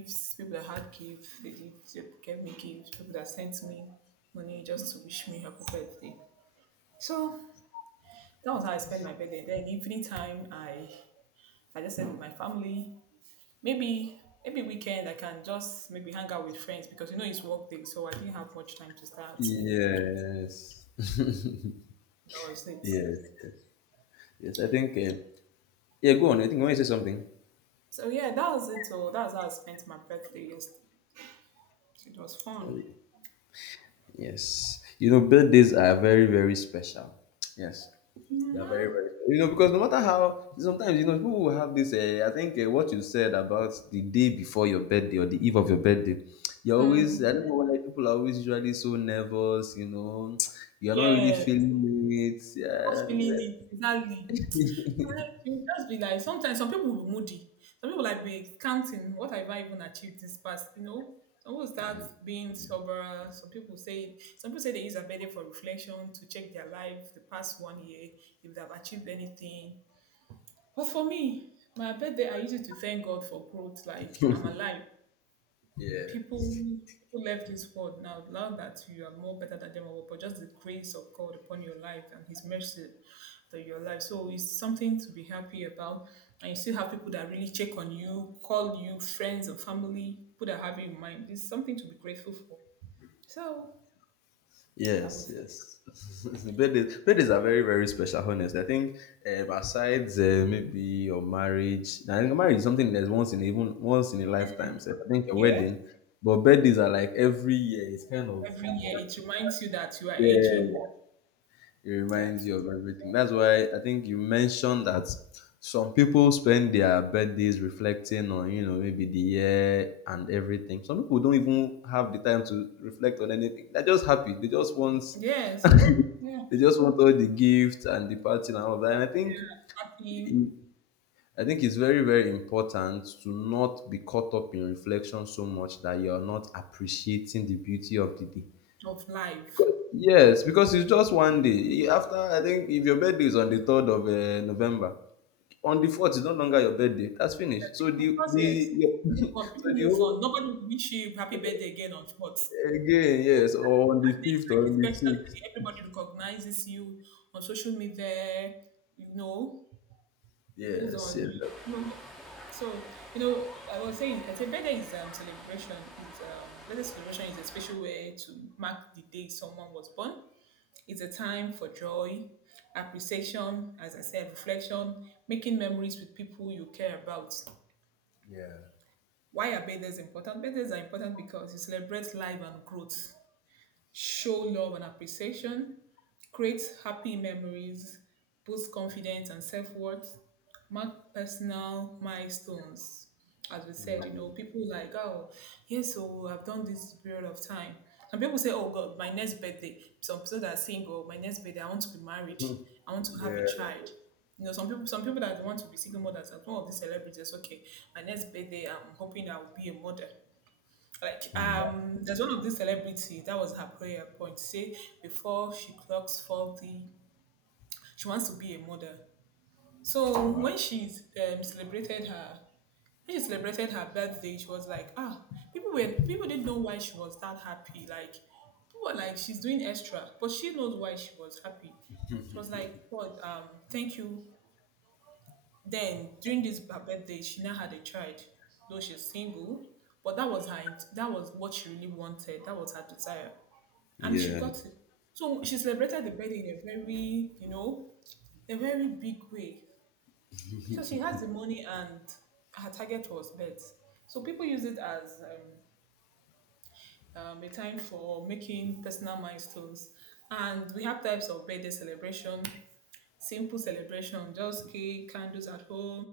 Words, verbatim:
gifts, people that had gifts, they did they gave me gifts, people that sent me money just to wish me happy birthday. So that was how I spent my birthday. Then evening time I I just spent with my family. Maybe maybe weekend I can just maybe hang out with friends because you know it's work day, so I didn't have much time to start. Yes. That was it. Yes. Yes. Yes. I think. Uh, yeah. Go on. I think you want to say something. So yeah, that was it. So that's how I spent my birthday yesterday. It was fun. Yes. You know, birthdays are very, very special. Yes. They are very, very, you know, because no matter how, sometimes, you know, people will have this, uh, I think uh, what you said about the day before your birthday or the eve of your birthday, you're always, I don't know why people are always usually so nervous, you know, you're not really Yes. feeling it. Just feeling Yeah. it exactly. Like, you just be like sometimes some people will be moody. Some people like be counting what have I even achieved this past, you know. Some people start being sober. Some people say some people say they use a birthday for reflection to check their life the past one year if they've achieved anything. But for me, my birthday I use it to thank God for growth. Like I'm alive. People Yes. people left this world now. Now that you are more better than them, all, but just the grace of God upon your life and His mercy to your life. So it's something to be happy about. And you still have people that really check on you, call you friends and family, people that have you in mind. It's something to be grateful for. So that Yes, was it. yes. birthdays, birthdays are very, very special, honestly. I think um, aside uh, maybe your marriage, I think marriage is something that's once in a, even once in a lifetime. So I think a Yeah. wedding, but birthdays are like every year. It's kind of Every year it reminds you that you are aging. yeah, it reminds Yes. you of everything. That's why I think you mentioned that some people spend their birthdays reflecting on, you know, maybe the year and everything. Some people don't even have the time to reflect on anything. They're just happy. They just want Yes. Yeah. they just want all the gifts and the party and all of that. And I think Happy. I think it's very, very important to not be caught up in reflection so much that you're not appreciating the beauty of the day. Of life. Yes, because it's just one day. After I think if your birthday is on the third of uh, November, on the fourth is no longer your birthday. That's finished. So the That's it. the Move on. so People the move on. whole Nobody will wish you happy birthday again on fourth. again, yes, or on the It's fifth or on the like a special sixth. day. Everybody recognizes you on social media, you know, moves Yes, on. yes. No. So, you know, I was saying, I say birthday is um, celebration. It's um, birthday celebration is a special way to mark the day someone was born. It's a time for joy, appreciation, as I said, reflection, making memories with people you care about. Yeah. Why are birthdays important? Birthdays are important because it celebrates life and growth, show love and appreciation, create happy memories, boost confidence and self-worth, mark personal milestones. As we said, you know, people like, oh, yes, so I've done this period of time. Some people say, oh God, my next birthday. Some people that are single, my next birthday, I want to be married. I want to have a Yeah. child. You know, some people, some people that want to be single mothers, as one of these celebrities, okay, my next birthday, I'm hoping I will be a mother. Like um, there's one of these celebrities that was her prayer point. Say before she clocks forty, she wants to be a mother. So when she's um, celebrated her, when she celebrated her birthday, she was like, ah, people were people didn't know why she was that happy. Like people were like, she's doing extra, but she knows why she was happy. She was like, God, um, thank you. Then during this her birthday, she now had a child, though she's single. But that was her. int- That was what she really wanted. That was her desire, and she Yeah. got it. So she celebrated the birthday in a very, you know, a very big way. So she has the money, and her target was beds. So people use it as um, um, a time for making personal milestones. And we have types of birthday celebration, simple celebration, just cake, candles at home,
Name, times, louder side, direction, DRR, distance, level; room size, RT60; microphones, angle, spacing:
voice 1, 0.0-4.0 4.3-6.3 6.9-7.4 8.0-11.1 11.4-12.9 13.6-19.5 22.3-23.0 24.5-24.6 27.9-30.7 31.2-31.4 32.0-32.8 37.8-37.9 38.3-38.9 46.8-47.2 50.9-51.5 52.7-61.1 61.4-67.0 67.3-69.8 70.3-70.4 70.8-71.4 71.8-74.8 76.1-76.8 77.1-92.4 93.3-93.7 95.0-95.3 96.3-96.4 104.4-104.8 105.3-105.7 108.4-110.9 112.1-112.4 113.0-113.2 125.1-125.9 126.2-126.5 128.9-129.0 129.2-130.3 138.8-139.6 147.6-147.9 148.2-148.5 149.3-152.5 153.3-153.5 154.0-154.6 154.8-155.2 155.4-158.6 159.0-159.6 160.6-161.4 161.7-162.0 162.5-170.2 170.9-177.5 179.3-183.2 183.9-185.7 186.3-188.0 188.5-190.2 190.7-193.0 193.4-202.5 202.9-203.9 204.4-210.1 211.0-216.9 217.7-219.0 219.7-222.4 223.1-232.1 232.4-234.2 235.1-235.2 235.6-238.3 238.6-239.6 240.0-243.6 244.0-244.6 245.2-248.1 248.5-249.6 250.7-252.2 252.5-253.7 254.1-255.6 256.7-262.6 263.2-266.0, right 8 dB, 80° right, 10 dB, 0.4 m, -36 dB
voice 2, 19.4-21.7 22.3-22.5 22.8-23.5 24.4-25.2 26.0-27.2 32.6-32.8 33.5-33.8 34.2-37.1 37.4-37.9 38.5-46.2 46.4-53.4 54.3-55.1 74.2-74.5 75.8-76.2 94.8-95.6 96.0-105.8 106.2-108.5 110.2-110.8 111.8-115.2 115.6-125.1 125.6-126.0 126.5-129.3 130.3-130.5 131.4-138.3 139.6-144.9 145.6-149.3 149.6-150.2 151.4-151.6 152.5-155.2 160.6-161.5 178.3-178.6 193.8-194.0 202.4-202.6 203.2-203.7 211.3-211.7 232.1-232.4 244.0-244.5 250.4-250.8, left 11 dB, 60° left, 12 dB, 0.4 m, -26 dB
sound 1, 161.4-167.7, equal, ahead, 1.1 m, -48 dB
5.3 x 2.7 x 3.1 m, 0.71 s
hypercardioid pair, 60°, 19 cm